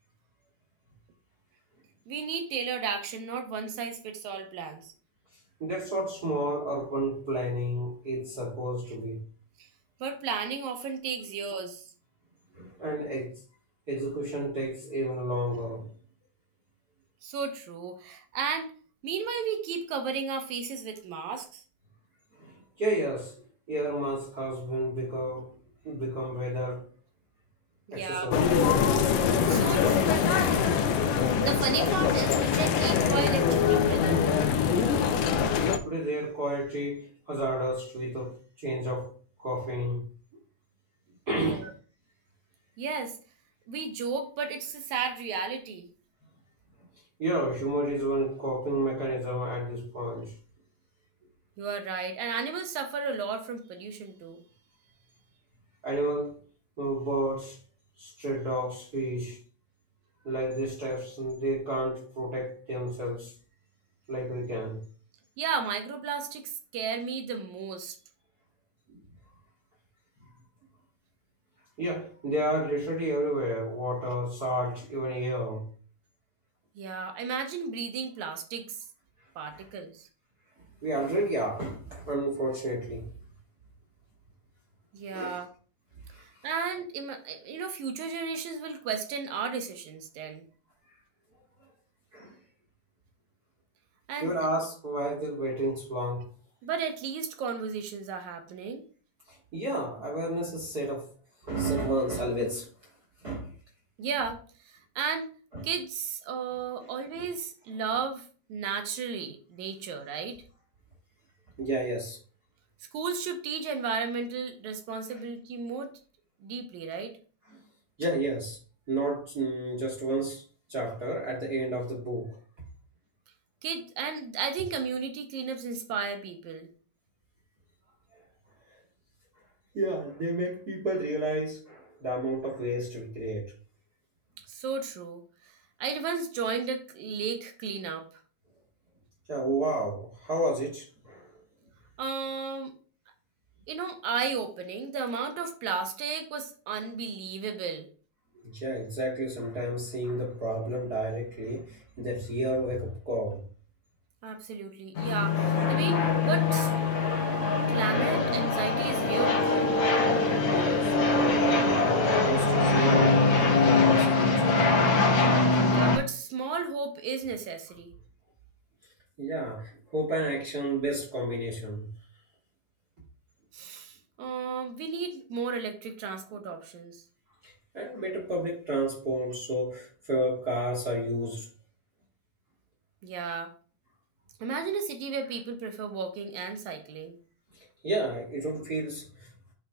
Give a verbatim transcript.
We need tailored action, not one size fits all plans. That's what small urban planning is supposed to be. But planning often takes years. And ex- execution takes even longer. So true. And meanwhile, we keep covering our faces with masks. Yeah, yes, air mask has been become, become weather Yeah. accessible. So the funny part is we can keep while executing. Today their quietly hazardous with a change of caffeine. Yes, we joke, but it's a sad reality. Yeah, humor is one coping mechanism at this point. You are right. And animals suffer a lot from pollution too. Animal, uh, birds, stray dogs, fish, like these types, they can't protect themselves like we can. Yeah, microplastics scare me the most. Yeah, they are literally everywhere. Water, salt, even air. Yeah, imagine breathing plastics particles. We already are, unfortunately. Yeah, and ima- you know, future generations will question our decisions then. You will And ask why they're waiting so long. but at least conversations are happening. Yeah, awareness is set of set works always. Yeah, and kids uh, always love naturally nature, right? Yeah, yes. Schools should teach environmental responsibility more deeply, right? Yeah, yes. Not mm, just one chapter at the end of the book. Kid and I think community cleanups inspire people. Yeah, they make people realize the amount of waste we create. So true. I once joined a lake cleanup. Yeah, wow. How was it? Um, you know, eye-opening. The amount of plastic was unbelievable. Yeah, exactly. Sometimes seeing the problem directly in that real wake up call. Absolutely. Yeah. I mean, but climate anxiety is real too. Yes, the cost is real, the loss future. Yeah, but small hope is necessary. Yeah, hope and action best combination. Um, we need more electric transport options. And better public transport so fewer cars are used. Yeah. Imagine a city where people prefer walking and cycling. Yeah, it would feel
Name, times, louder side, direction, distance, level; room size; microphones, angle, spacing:
voice 1, 2.1-4.9 10.0-11.9 17.2-18.7 19.0-21.6 27.9-28.3 29.4-30.3 31.4-34.3 41.4-41.7 42.8-43.2 43.7-45.9 51.6-54.4 65.4-68.0 76.8-78.8 79.4-80.1 84.9-85.5 86.2-90.4 94.1-94.3 96.6-98.8 104.0-104.4 104.7-105.3 105.6-110.4 112.9-115.9 116.4-117.1 123.6-126.7 134.4-135.2 135.8-138.0 142.0-142.7 143.7-147.9 154.2-156.7 157.7-159.8 165.7-167.9 173.5-177.0 183.0-183.5 184.4-187.2, right 5 dB, 75° right, 2.2 m, -34 dB
voice 2, 5.6-9.2 12.5-13.3 13.9-15.9 22.3-23.4 23.7-25.5 25.8-26.8 27.9-28.6 35.8-39.1 39.4-40.1 41.3-41.7 47.2-50.3 55.8-56.4 56.8-57.6 58.0-59.4 60.2-63.3 64.1-64.8 68.9-69.0 71.8-75.7 79.5-79.7 80.8-83.1 85.1-85.4 86.1-86.2 92.1-92.3 94.2-96.3 99.3-101.1 101.4-102.7 103.2-103.5 105.5-105.7 107.1-107.3 111.6-112.2 115.1-115.2 117.5-117.6 118.0-118.6 118.9-120.4 120.7-122.4 129.7-133.5 139.3-141.3 148.4-153.4 160.4-161.4 161.8-164.7 169.2-171.9 177.4-181.5 187.5-189.5, right 1 dB, 50° right, 1.3 m, -31 dB
sound 1, 28.3-35.8, left 7 dB, 75° left, 1.6 m, -24 dB
sound 2, 154.9-166.0, left 3 dB, 60° left, 1.7 m, -23 dB
11.0 x 3.9 x 2.2 m
omnidirectional pair, 3.4 m